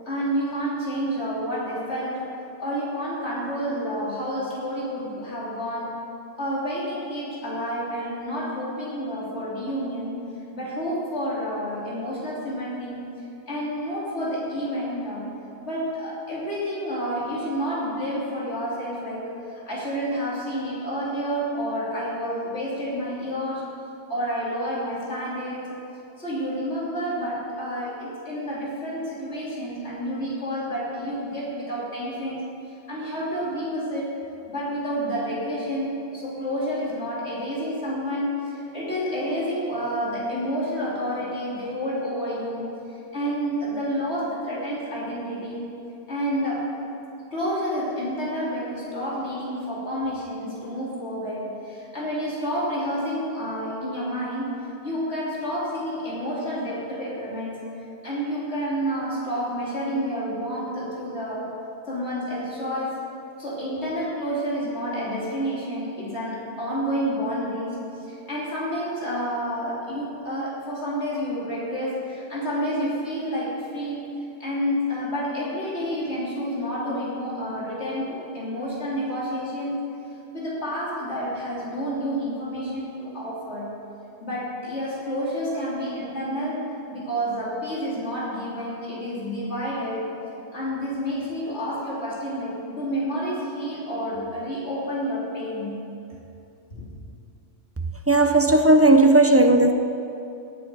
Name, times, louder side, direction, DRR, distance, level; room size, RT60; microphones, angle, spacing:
voice 1, 0.0-2.3 2.6-6.0 6.4-10.2 10.5-13.1 13.5-15.3 15.6-23.7 24.1-25.7 26.2-32.5 32.9-34.1 34.5-42.6 42.9-45.7 46.1-46.7 47.3-57.6 58.0-61.5 61.9-63.0 63.4-79.8 80.3-83.8 84.2-90.1 90.5-95.8 96.7-96.8, equal, 80° left, -7 dB, 3.4 m, -29 dB
voice 2, 98.1-99.7, right 2 dB, 20° right, 5 dB, 0.4 m, -15 dB
18.0 x 7.9 x 5.4 m, 2.7 s
omnidirectional pair, 1.1 m